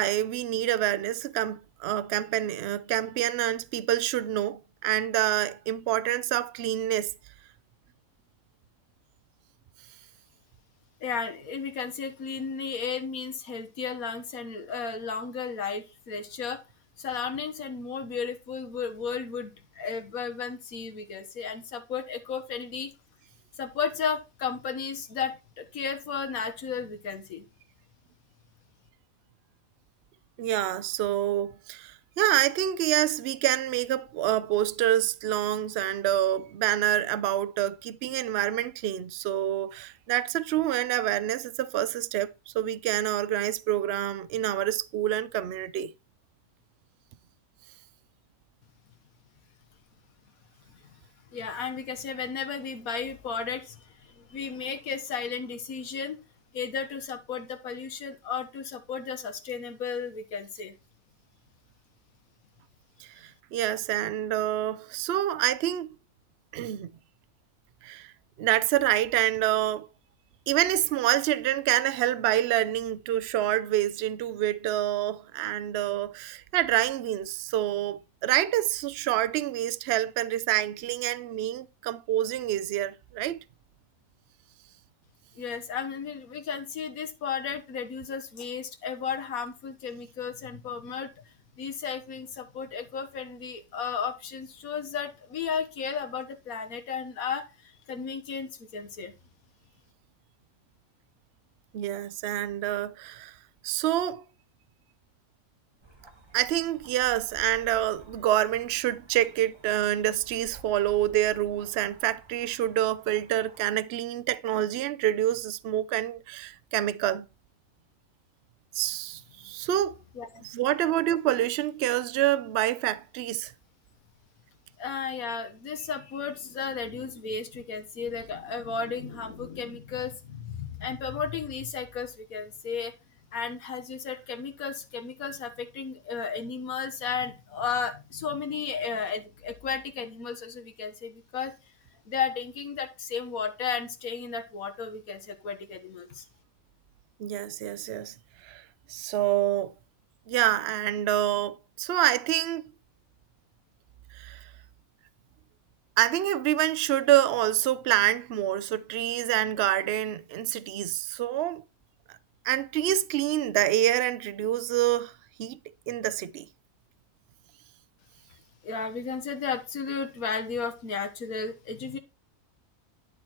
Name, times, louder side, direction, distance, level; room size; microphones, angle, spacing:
voice 1, 0.0-7.1 30.4-45.9 63.2-65.9 66.5-66.9 67.8-68.1 68.4-69.9 70.5-83.4 101.7-103.3 103.6-104.2 106.3-117.3 118.7-120.0 120.4-123.5 147.2-148.1 148.4-148.6 148.9-149.7 150.3-152.6 154.1-154.4 156.0-161.6 162.4-165.1 165.4-165.6 165.9-166.5, right 13 dB, 60° right, 0.7 m, -27 dB
voice 2, 11.0-16.6 17.0-22.9 23.6-27.4 51.3-53.8 54.1-56.2 56.5-60.7 85.4-91.1 91.6-99.1 120.1-120.5 124.8-132.9 133.3-141.5 142.1-146.2 168.6-172.0, left 6 dB, 75° left, 1.7 m, -34 dB
sound 1, 105.8-113.7, right 2 dB, 20° right, 1.5 m, -53 dB
11.0 x 4.5 x 4.4 m
omnidirectional pair, 1.5 m